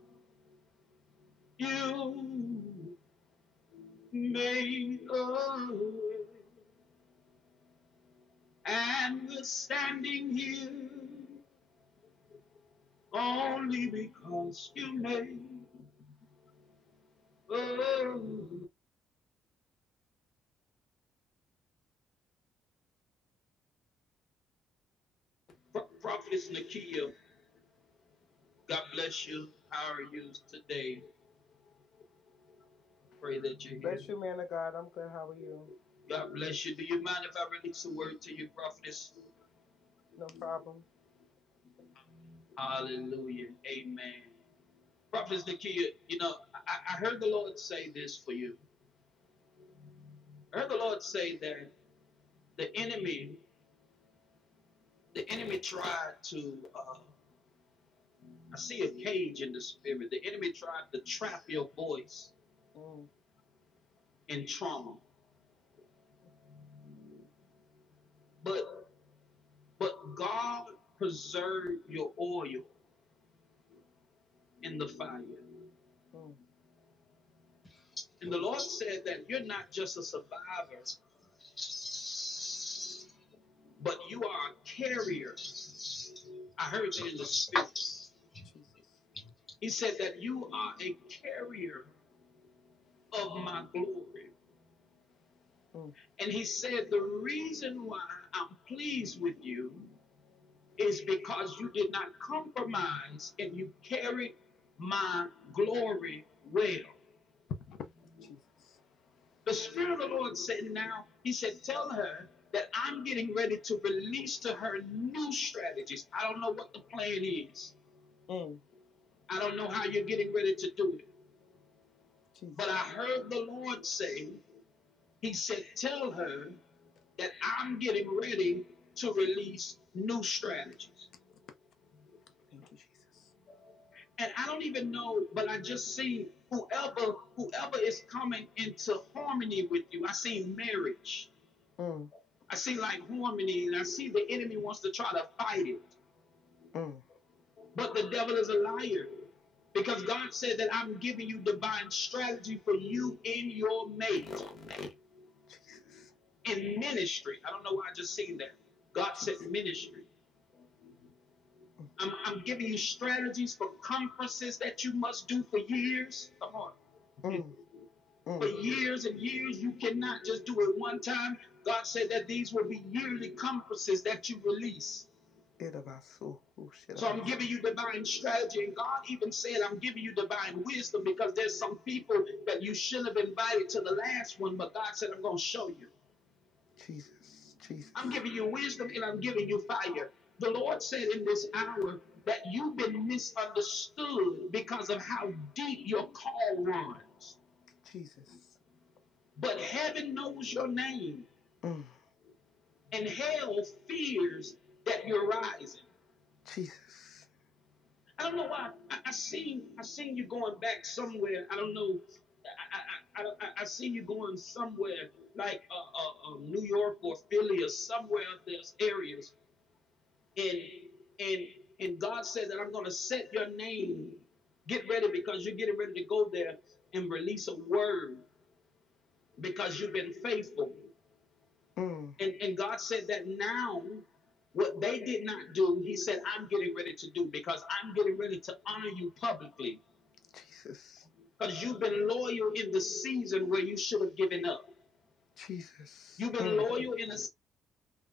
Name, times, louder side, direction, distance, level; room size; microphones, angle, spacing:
voice 1, 1.6-2.9 3.7-6.2 8.6-11.4 13.1-15.6 17.5-18.6 25.7-27.1 28.7-30.3 30.7-31.1 33.2-34.0 36.1-39.3 40.3-40.6 42.2-44.2 45.1-45.9 46.2-46.4 46.7-48.5 50.5-51.6 52.6-53.4 55.3-56.9 58.5-62.3 64.3-65.0 66.9-67.2 68.4-68.8 69.8-70.7 71.0-72.6 74.6-75.6 78.2-80.8 83.8-85.3 86.3-87.6 89.6-91.8 93.1-94.2 96.2-99.8 100.8-104.3 104.8-106.9 109.5-112.3 112.5-116.6 116.9-117.7 119.3-121.0 122.6-124.4 125.2-126.6 127.2-128.6 129.0-130.7 133.5-133.6 133.9-136.2 136.5-141.2 142.5-145.8 147.6-149.3 149.7-154.9 155.9-156.0 156.4-158.5 158.9-159.9 160.8-160.9 162.0-166.7 167.3-167.4 167.7-167.8 168.4-171.4 171.6-175.0 177.0-185.9 187.9-190.0 190.4-192.0 192.3-197.3 199.4-201.2 202.9-204.5 204.9-205.7 208.2-212.0 212.4-219.2 220.4-220.8 221.2-221.5 221.8-224.1 224.7-226.5 226.9-228.2 229.4-230.9 232.2-234.0 234.5-239.8 241.4-244.6 246.2-247.3, left 4 dB, 45° left, 1.0 m, -35 dB
voice 2, 33.8-35.7 40.2-40.8 42.0-42.1 62.7-63.1 76.1-76.4 78.3-78.4 88.5-88.7 95.7-95.9 107.7-107.8 108.3-108.8 118.3-118.6 122.3-122.6 131.9-132.1 132.5-132.9 133.1-133.3 141.8-142.1 146.7-147.0 155.5-156.1 161.8-161.9 167.2-167.5 168.3-168.5 175.6-177.2 186.8-187.9 197.8-198.4 201.6-202.0 206.4-207.3 231.8-232.2 240.3-241.1 245.4-246.6, left 7 dB, 65° left, 0.6 m, -42 dB
voice 3, 77.7-78.0 78.6-78.7 80.8-80.9 81.4-83.1 85.0-85.1 85.4-86.3 86.9-88.1 88.3-88.5 89.1-89.3, left 2 dB, 15° left, 0.9 m, -38 dB
3.5 x 2.0 x 2.4 m
cardioid pair, 155°, 0 cm